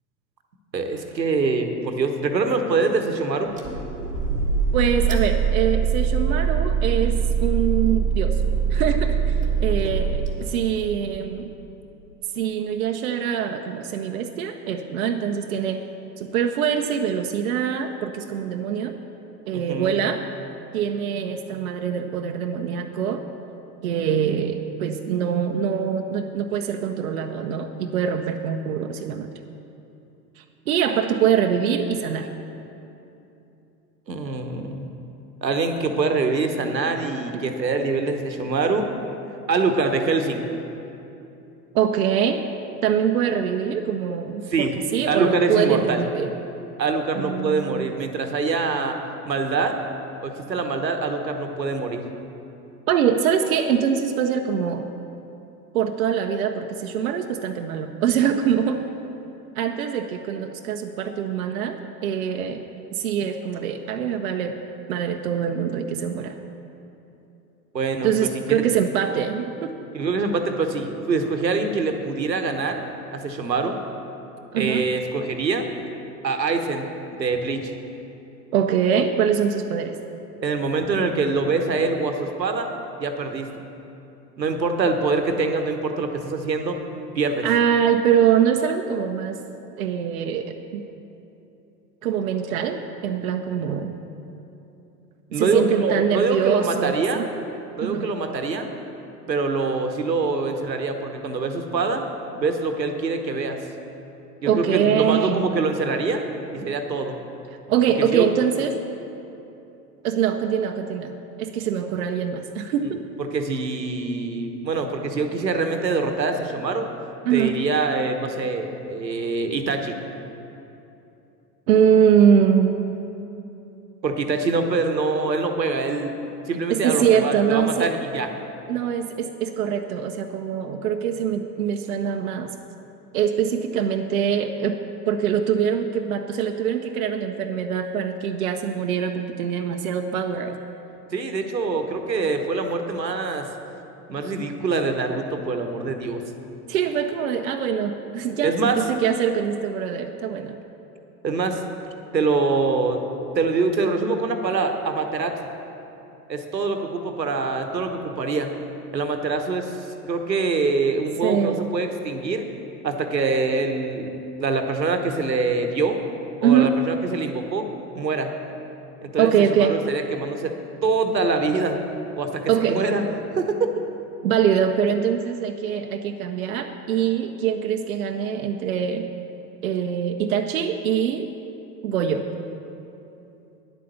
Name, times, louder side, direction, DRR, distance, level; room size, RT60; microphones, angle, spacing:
voice 1, 0.7-3.5 9.7-9.9 19.5-20.0 34.1-34.9 35.4-38.9 39.5-40.5 44.5-44.8 45.1-46.0 46.8-49.0 49.2-49.8 50.2-52.0 67.7-68.1 68.5-68.6 69.9-72.8 73.1-73.8 74.6-75.7 76.2-77.7 80.4-82.7 83.0-83.5 84.4-86.8 87.1-87.5 95.3-97.3 97.8-98.7 99.3-102.0 102.4-103.6 104.4-106.2 106.5-107.2 108.0-108.3 113.2-116.9 117.3-120.0 124.0-126.1 126.5-128.3 141.1-143.5 144.1-146.2 148.4-148.8 151.2-151.6 152.1-153.0 153.3-155.4 156.3-158.5 158.9-159.8 160.1-162.5 162.8-164.1 164.4-166.0 166.4-167.7 167.9-168.3 169.0-169.3 169.6-170.5 170.8-171.8 172.2-173.0 173.3-173.7, right 3 dB, 80° right, 6 dB, 1.1 m, -24 dB
sound 1, 3.6-10.9, right 6 dB, 15° right, 1.5 m, -23 dB
voice 2, 4.7-8.4 8.7-11.5 12.4-15.8 16.2-18.9 19.5-20.2 20.7-23.2 23.8-29.3 30.4-32.3 41.7-42.4 42.8-46.3 47.2-47.9 52.9-54.9 55.7-58.8 59.6-62.6 62.9-64.6 64.9-66.4 68.0-69.9 74.5-74.9 78.5-80.0 87.4-89.4 89.8-90.8 92.0-93.9 95.3-97.2 97.8-98.1 104.4-105.5 107.7-108.8 110.0-111.1 111.4-113.0 117.3-117.5 121.7-122.8 126.7-127.9 128.7-132.5 133.1-134.8 135.1-140.6 146.7-150.6 161.2-161.7 166.4-166.7 169.2-169.8 172.5-172.8 174.2-179.1 179.6-181.3 181.8-182.3, right 8 dB, 55° right, 5 dB, 0.7 m, -23 dB
10.0 x 8.4 x 6.8 m, 2.9 s
figure-of-eight pair, 90°, 50 cm